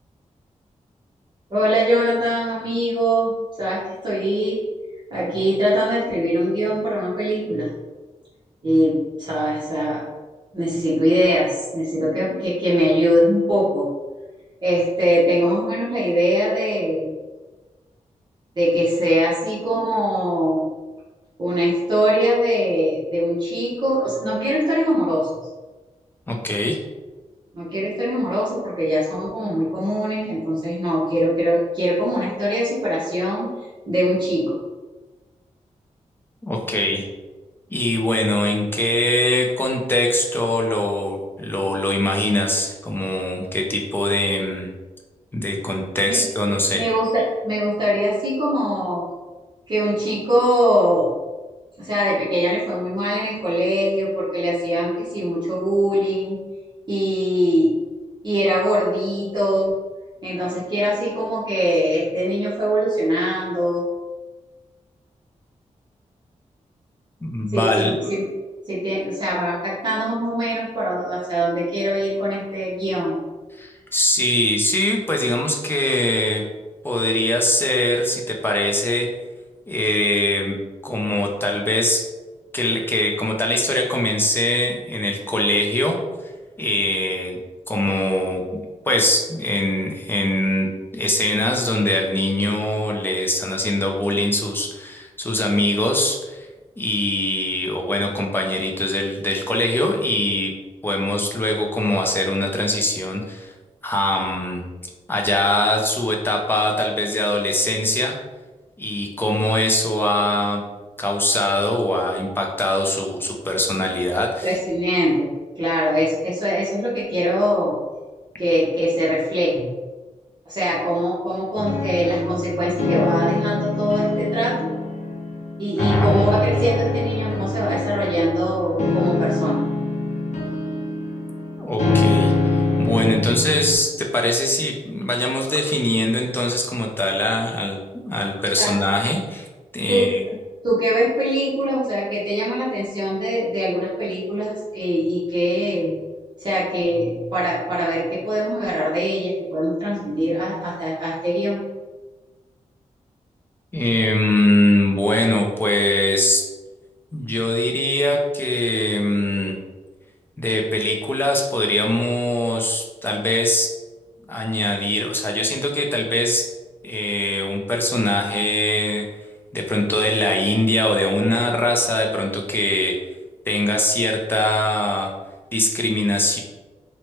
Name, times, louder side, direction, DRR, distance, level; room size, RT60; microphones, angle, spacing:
voice 1, 1.5-4.6 5.1-7.7 8.6-10.0 10.5-13.9 14.6-17.1 18.6-20.6 21.4-25.3 27.5-33.6 33.9-34.6 46.0-46.2 46.7-49.1 49.7-51.1 51.8-56.4 56.9-57.7 58.2-59.7 60.2-63.8 67.5-68.3 68.7-73.2 114.4-115.3 115.6-117.8 118.4-119.7 120.5-124.7 125.6-129.6 138.5-138.7 139.9-140.1 140.6-146.0 146.4-151.6, equal, 35° right, -8 dB, 0.8 m, -22 dB
voice 2, 26.3-26.8 36.4-37.1 37.7-44.7 45.3-46.8 67.2-67.9 73.6-76.4 76.8-79.1 79.7-80.6 80.8-82.1 82.5-86.0 86.6-87.4 87.7-88.4 88.9-96.5 96.8-100.5 100.8-103.5 103.8-104.7 105.1-108.1 108.8-110.6 111.0-114.6 125.8-126.1 131.6-139.5 139.7-140.2 153.7-156.5 157.1-159.6 160.4-163.7 164.3-166.5 166.8-169.0 169.5-173.0 173.5-175.1 175.5-176.4, left 1 dB, 15° left, 0 dB, 0.4 m, -22 dB
sound 1, 121.6-133.8, left 2 dB, 65° left, 0.6 m, -23 dB
3.0 x 2.1 x 2.9 m, 1.2 s
wide cardioid pair, 110°, 13 cm